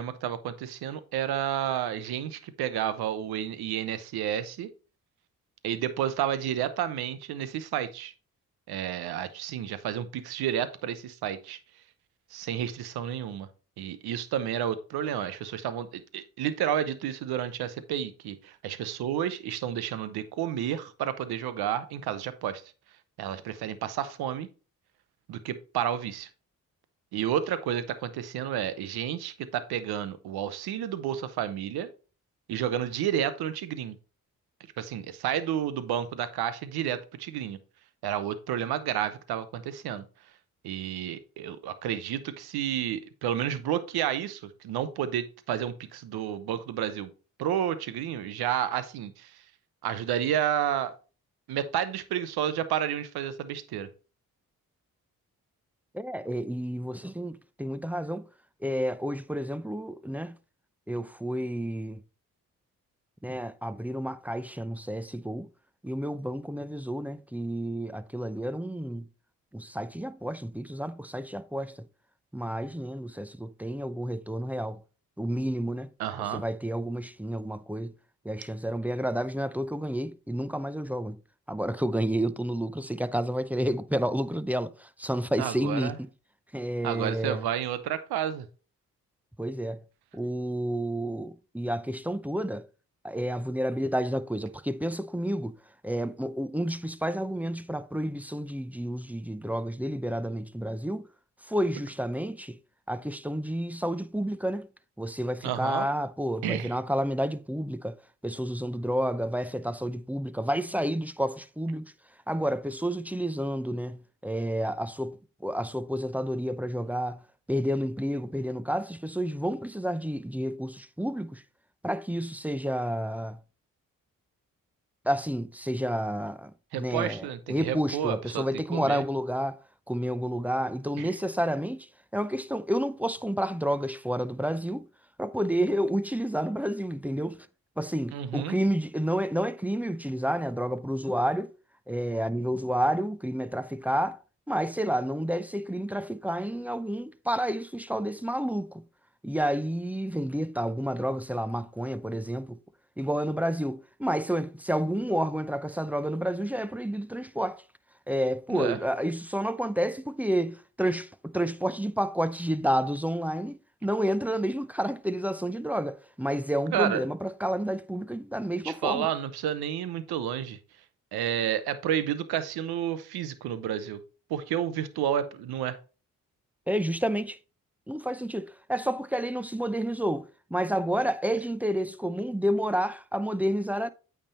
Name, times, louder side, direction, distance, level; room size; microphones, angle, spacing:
voice 1, 0.0-4.7 5.6-8.1 8.7-11.6 12.3-13.5 13.8-22.6 23.2-24.5 25.3-26.3 27.1-31.9 32.5-34.0 34.8-37.6 38.0-40.0 40.6-47.1 47.4-49.3 49.8-50.9 51.5-53.9 76.0-76.4 85.4-86.0 86.8-88.5 105.4-105.9 106.4-106.7 126.7-128.4 128.7-129.0 131.0-131.1 138.1-138.6 158.5-158.8 166.7-167.0 168.6-170.6 171.1-174.0 174.3-175.8, right 10 dB, 85° right, 0.8 m, -31 dB
voice 2, 55.9-58.3 58.6-60.4 60.9-62.0 63.2-65.5 65.8-69.0 69.5-71.9 72.3-74.8 75.2-75.9 76.2-77.9 78.2-81.2 81.5-86.1 86.5-87.4 89.4-89.8 90.1-92.7 93.0-95.6 95.8-101.1 101.5-102.6 102.9-104.7 105.0-108.0 108.2-111.9 112.3-115.2 115.4-117.2 117.5-121.4 121.8-123.4 125.0-129.6 129.9-131.9 132.1-134.9 135.2-137.4 137.8-141.5 141.9-144.2 144.5-148.8 149.2-152.6 153.0-157.6 158.1-169.1 176.7-177.4 177.9-183.9, equal, 5° right, 0.6 m, -30 dB
8.8 x 3.6 x 4.2 m
supercardioid pair, 45°, 37 cm